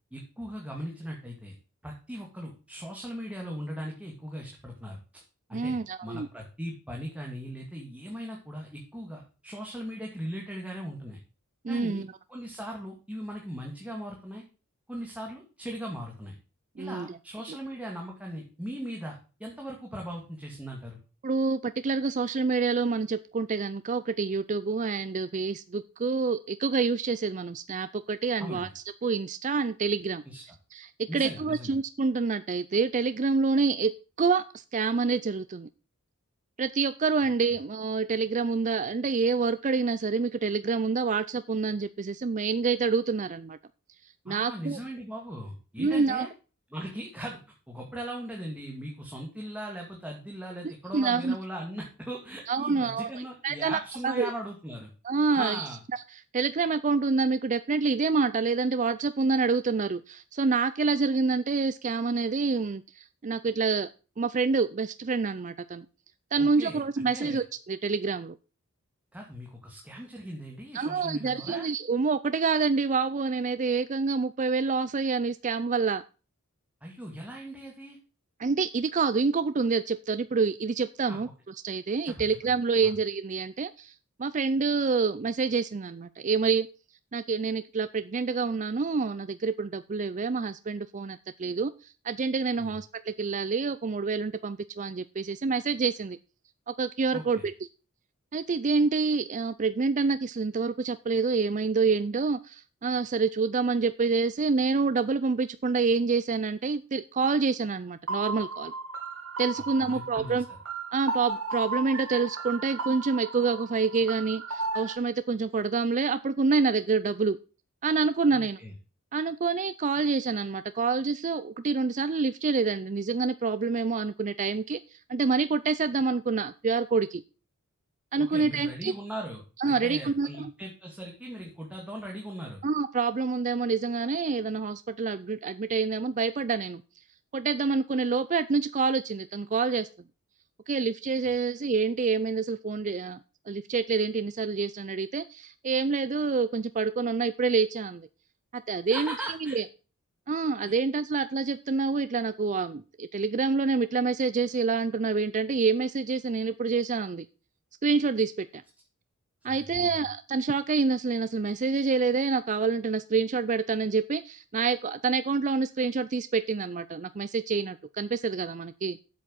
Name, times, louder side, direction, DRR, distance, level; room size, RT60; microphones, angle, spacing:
voice 1, 0.1-1.5 1.8-5.0 5.5-5.8 6.0-11.2 11.7-14.4 14.9-16.3 16.8-21.0 28.4-28.7 30.2-30.4 31.1-31.7 44.3-46.3 46.7-47.4 47.7-54.9 55.3-55.8 66.4-67.4 69.1-71.7 76.8-78.0 81.1-81.2 82.0-82.4 82.8-82.9 92.6-92.7 97.1-97.4 109.5-110.4 118.3-118.7 128.2-132.6 148.9-149.6 150.6-150.7 159.5-159.9, equal, 5° right, -2 dB, 2.4 m, -39 dB
voice 2, 5.5-6.3 11.6-12.1 16.8-17.2 17.5-17.6 21.2-28.7 29.0-30.2 30.7-33.9 34.2-35.7 36.6-43.6 44.3-44.8 45.8-46.3 50.9-51.4 52.5-54.3 55.0-55.7 56.3-63.9 64.2-65.9 66.3-68.4 70.7-76.0 78.4-83.9 84.2-86.7 87.1-96.2 96.7-97.5 98.3-108.7 109.4-110.5 110.9-117.4 117.8-118.6 119.1-127.2 128.1-128.9 129.6-130.5 132.6-136.8 137.3-139.9 140.7-143.2 143.5-148.1 148.5-149.1 149.4-149.6 150.3-157.3 157.8-158.6 159.4-169.0, right 4 dB, 35° right, 13 dB, 0.4 m, -27 dB
sound 1, 108.1-114.9, right 3 dB, 75° right, 2.8 m, -35 dB
8.3 x 7.3 x 7.7 m, 0.35 s
head